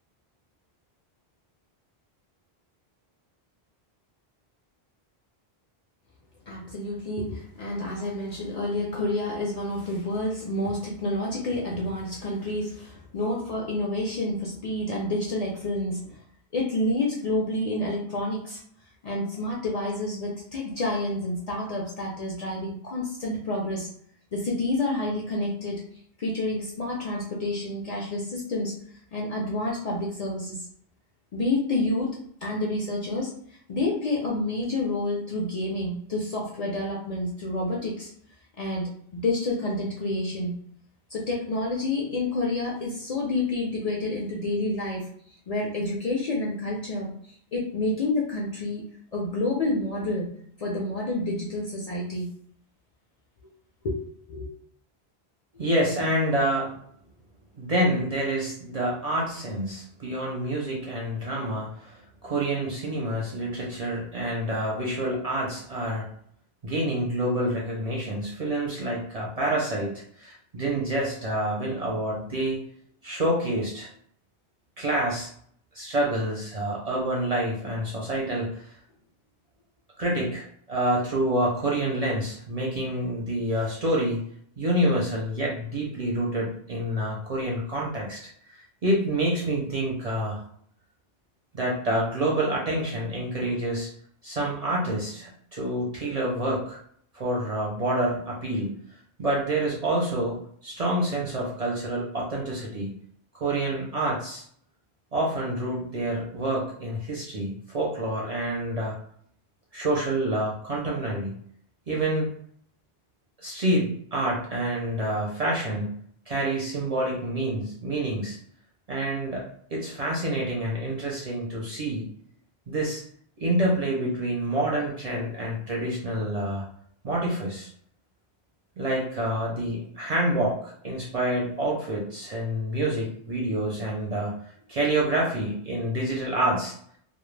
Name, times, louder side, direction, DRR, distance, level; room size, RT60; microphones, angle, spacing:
voice 1, 6.5-16.2 16.5-18.6 19.0-23.9 24.3-25.8 26.2-28.7 29.1-30.7 31.3-33.3 33.7-38.1 38.6-40.5 41.1-45.1 45.5-48.8 49.1-50.3 50.6-52.3 53.8-54.0 54.3-54.5, left 2 dB, 50° left, -3 dB, 0.5 m, -29 dB
voice 2, 55.5-56.8 57.6-66.1 66.6-72.6 73.0-73.9 74.8-75.3 75.7-78.7 80.0-84.2 84.6-88.2 88.5-88.6 88.8-90.4 91.5-93.9 94.2-96.8 97.1-98.8 99.2-102.9 103.3-104.4 105.1-109.0 109.7-111.4 111.9-112.3 113.4-118.4 118.9-122.1 122.7-123.0 123.4-126.6 127.0-127.7 128.8-136.8, right 1 dB, 50° right, -3 dB, 0.5 m, -27 dB
2.2 x 2.1 x 3.1 m, 0.63 s
omnidirectional pair, 1.0 m